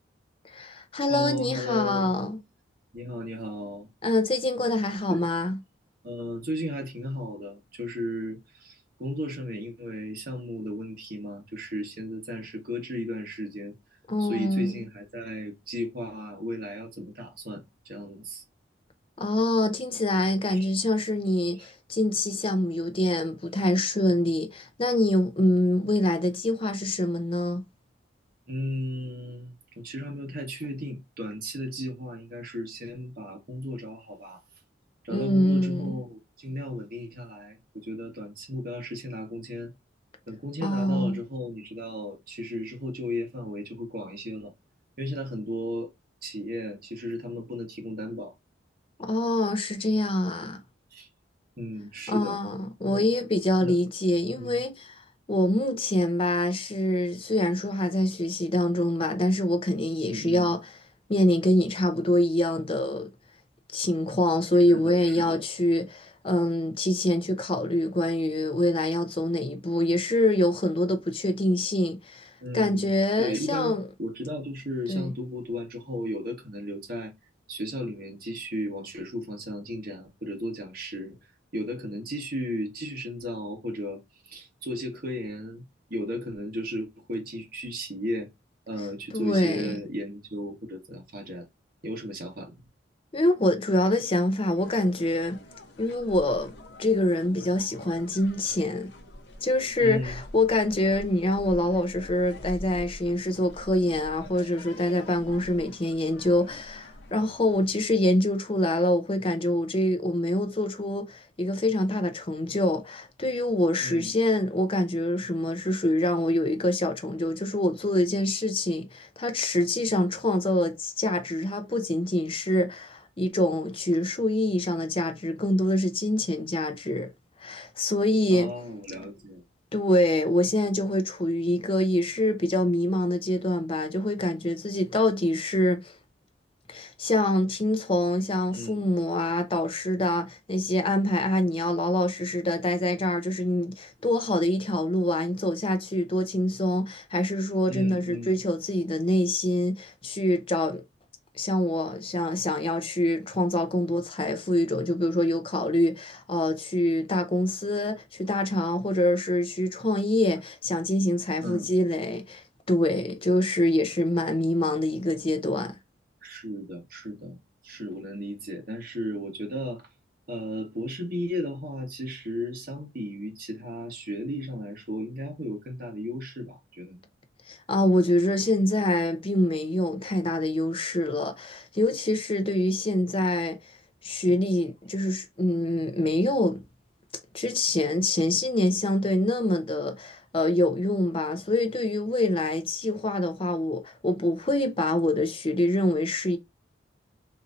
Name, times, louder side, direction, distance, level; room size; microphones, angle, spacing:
voice 1, 0.5-2.4 4.0-5.6 14.1-14.8 19.2-27.6 35.1-36.0 40.6-41.2 49.0-50.6 52.1-55.0 55.3-60.7 61.1-63.1 63.7-73.9 74.9-75.1 89.1-89.7 93.1-95.4 95.8-96.5 96.8-98.9 99.4-127.1 127.4-128.5 129.7-135.9 136.7-150.8 151.3-165.8 177.5-183.6 184.0-186.6 187.3-196.4, left 1 dB, 30° left, 0.5 m, -25 dB
voice 2, 1.1-2.2 2.9-3.9 5.1-5.2 6.0-13.7 14.2-18.4 20.5-20.7 21.6-21.7 28.5-34.4 35.0-39.7 40.3-44.5 45.0-45.9 46.2-48.3 50.9-51.1 51.6-52.4 52.9-53.0 53.6-53.8 54.4-54.6 60.0-60.5 64.7-65.4 72.4-72.9 73.2-77.1 77.5-81.2 81.5-85.6 85.9-88.3 88.7-91.4 91.8-92.5 99.8-100.2 113.8-114.1 118.3-118.4 128.3-129.4 138.5-138.9 147.7-148.3 161.4-161.7 166.2-167.4 167.6-169.8 170.3-177.0 184.3-184.4, equal, 50° right, 1.2 m, -35 dB
sound 1, 94.5-107.9, left 1 dB, 65° left, 0.8 m, -45 dB
4.2 x 2.6 x 2.5 m
head